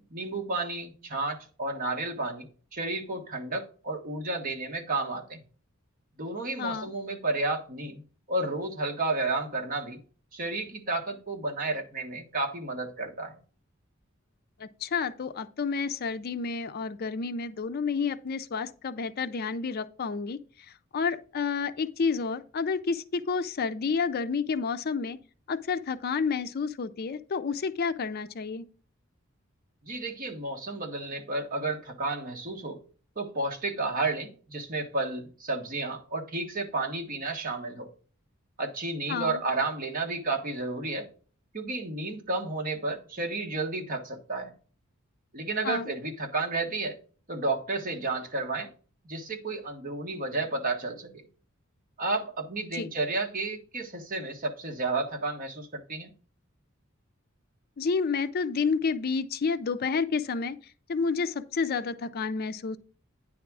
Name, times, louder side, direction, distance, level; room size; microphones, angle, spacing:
voice 1, 0.1-2.5 2.7-5.4 6.2-8.0 8.3-10.0 10.3-13.3 29.8-32.8 33.2-37.9 38.6-41.1 41.5-44.5 45.3-47.0 47.3-48.7 49.1-51.3 52.0-56.1, right 3 dB, 45° right, 1.3 m, -32 dB
voice 2, 6.6-6.9 14.6-20.4 20.9-25.2 25.5-28.7 39.1-39.4 45.6-45.9 52.7-52.9 57.8-60.6 60.9-62.8, left 5 dB, 50° left, 0.4 m, -30 dB
9.4 x 3.5 x 6.0 m
head